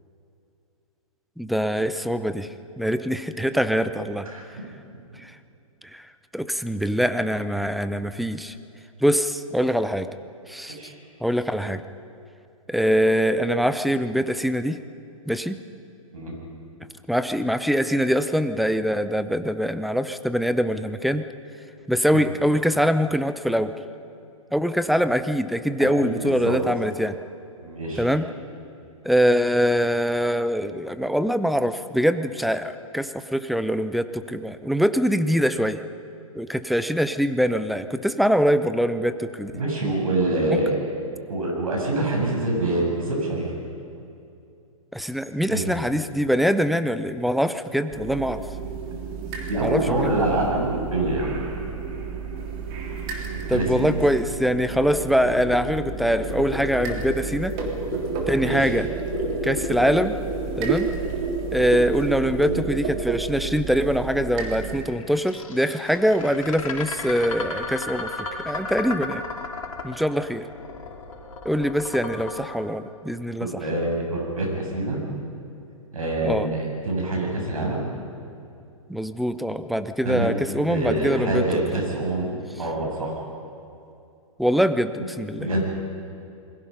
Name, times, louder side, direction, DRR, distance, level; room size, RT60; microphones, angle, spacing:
voice 1, 1.4-2.5 2.8-4.3 5.2-5.3 5.9-6.0 6.3-8.5 9.0-10.1 10.5-10.8 11.2-11.8 12.7-14.8 15.3-15.6 17.1-21.2 21.9-23.7 24.5-27.2 28.0-28.3 29.0-35.8 36.3-39.5 40.5-40.6 44.9-48.4 49.6-50.1 53.5-57.6 58.3-58.9 59.4-60.2 60.6-60.9 61.5-69.2 69.8-70.5 71.4-73.6 76.2-76.5 78.9-81.4 84.4-85.5, equal, ahead, 11 dB, 0.7 m, -23 dB
voice 2, 4.3-4.6 10.8-10.9 16.1-16.3 26.4-26.6 27.6-28.1 39.5-40.8 41.3-43.5 45.5-45.7 49.5-51.3 53.3-53.8 57.9-58.7 62.5-62.6 73.4-75.0 75.9-77.9 80.0-80.3 80.7-83.3 85.3-85.6, right 2 dB, 75° right, -1 dB, 7.9 m, -26 dB
sound 1, 47.9-64.8, right 6 dB, 35° right, 3.2 m, -31 dB
sound 2, 54.4-63.4 64.7-72.4, left 3 dB, 65° left, 3.6 m, -34 dB
28.0 x 21.5 x 5.5 m, 2.7 s
figure-of-eight pair, 120°, 18 cm